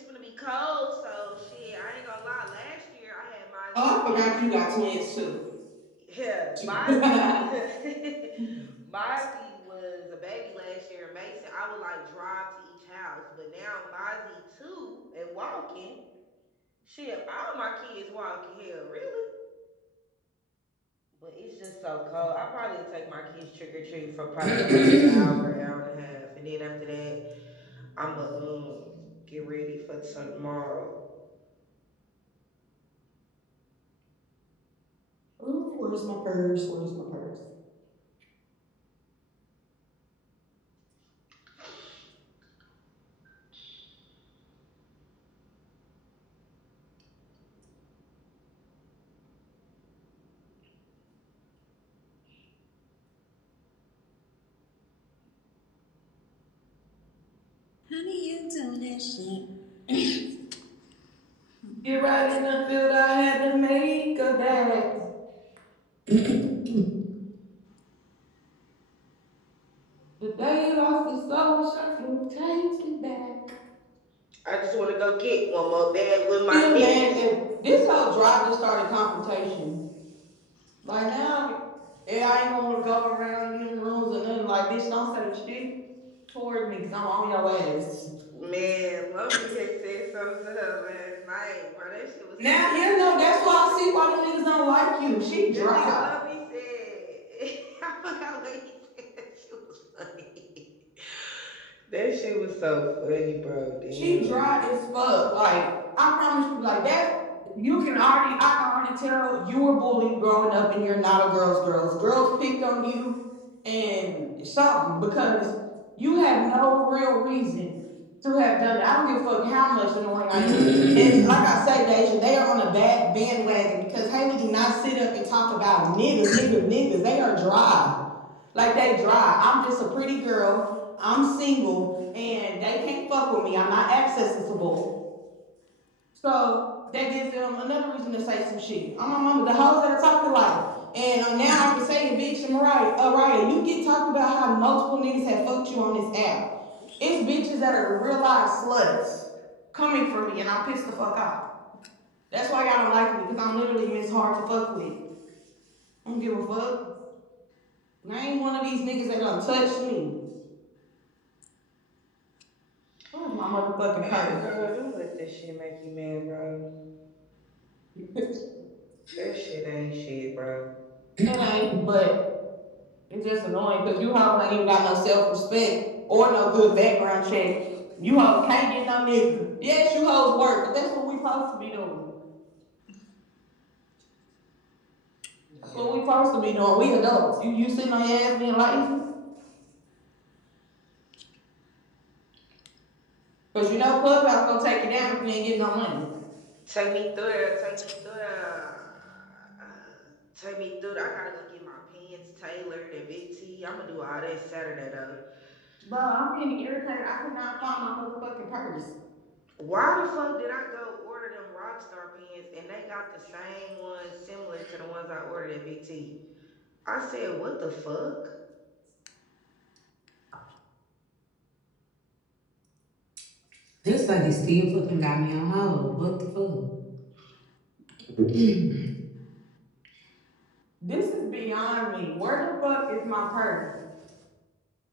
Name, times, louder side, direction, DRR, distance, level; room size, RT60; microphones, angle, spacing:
voice 1, 0.0-3.7 4.1-4.3 6.1-15.9 16.9-19.3 21.2-30.9 41.6-42.1 43.5-43.9 74.4-77.2 88.3-92.6 95.5-98.6 99.5-100.1 101.0-104.5 163.0-163.6 164.0-166.7 169.2-170.7 185.5-186.0 196.7-200.0 200.4-205.2 205.4-205.5 207.6-207.9 209.6-216.1 216.9-218.1, equal, 5° right, -2 dB, 0.3 m, -33 dB
voice 2, 3.7-5.4 6.9-7.5 8.4-8.5 35.4-37.3 61.8-65.1 70.2-73.4 76.5-77.3 77.6-79.8 80.8-81.5 82.1-85.7 86.3-88.0 92.4-96.1 104.0-105.7 106.0-107.1 107.6-113.1 113.6-115.5 116.0-117.7 118.2-120.6 120.9-127.9 128.5-130.6 131.0-131.9 132.1-134.9 136.2-136.6 136.9-140.6 140.9-146.4 147.0-149.2 149.7-151.4 152.3-154.9 156.1-156.7 158.0-160.1 163.1-164.4 171.3-172.1 173.1-175.7 176.1-177.5 178.0-182.0 185.7-189.0 193.5-196.1 205.8-208.8 230.8-233.7, right 1 dB, 30° right, -1 dB, 0.7 m, -23 dB
voice 3, 24.4-25.3 66.1-66.3 66.7-66.8 120.3-121.4 171.2-171.3 171.7-171.8 223.8-226.6 228.2-228.9, right 1 dB, 60° right, -2 dB, 0.8 m, -21 dB
voice 4, 57.9-59.4 59.9-60.3 61.6-62.0 89.3-89.4 126.2-126.5 141.5-141.6 146.8-147.0 169.1-169.3 185.7-185.8, left 6 dB, 80° left, 7 dB, 0.4 m, -30 dB
6.3 x 2.4 x 2.4 m, 1.2 s
head